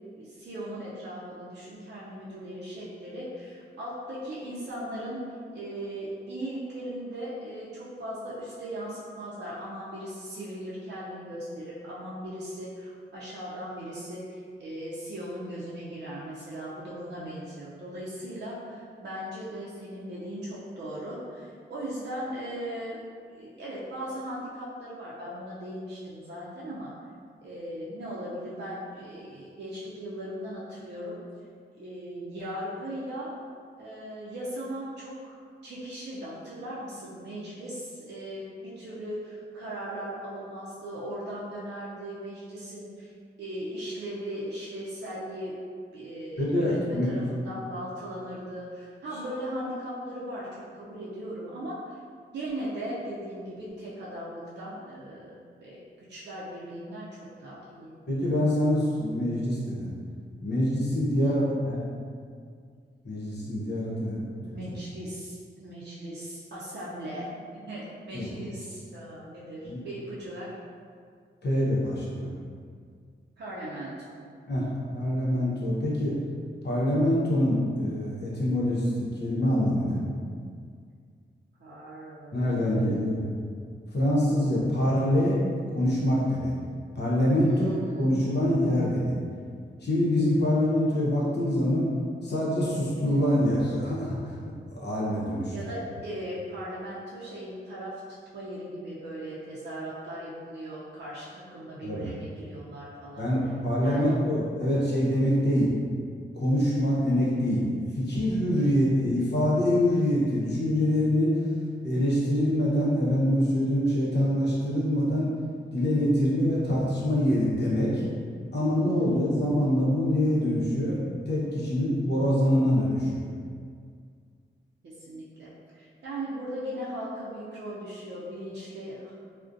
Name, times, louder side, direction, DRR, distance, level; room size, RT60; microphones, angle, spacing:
voice 1, 0.2-5.2 5.5-23.0 23.3-26.9 27.4-31.2 31.7-33.3 33.8-35.3 35.6-43.1 43.4-45.5 45.9-52.0 52.3-57.9 61.2-61.5 64.4-70.5 73.4-73.9 81.6-82.8 83.2-83.3 87.3-88.3 95.5-98.0 98.3-103.3 103.8-104.2 108.5-108.9 118.9-119.4 124.8-129.1, right 1 dB, 60° right, -7 dB, 0.5 m, -38 dB
voice 2, 46.4-47.1 58.1-59.9 60.4-61.8 63.0-64.2 68.1-68.3 69.7-69.8 71.4-72.3 74.5-74.6 74.9-76.1 76.6-80.0 82.3-83.2 83.9-86.5 87.0-89.1 89.8-91.9 92.2-94.4 94.7-95.5 101.8-102.1 103.2-105.7 106.3-107.6 108.0-111.4 111.8-115.3 115.7-118.0 118.5-121.0 121.3-123.3, left 1 dB, 60° left, -6 dB, 0.8 m, -25 dB
2.4 x 2.1 x 2.5 m, 2.1 s
cardioid pair, 50°, 20 cm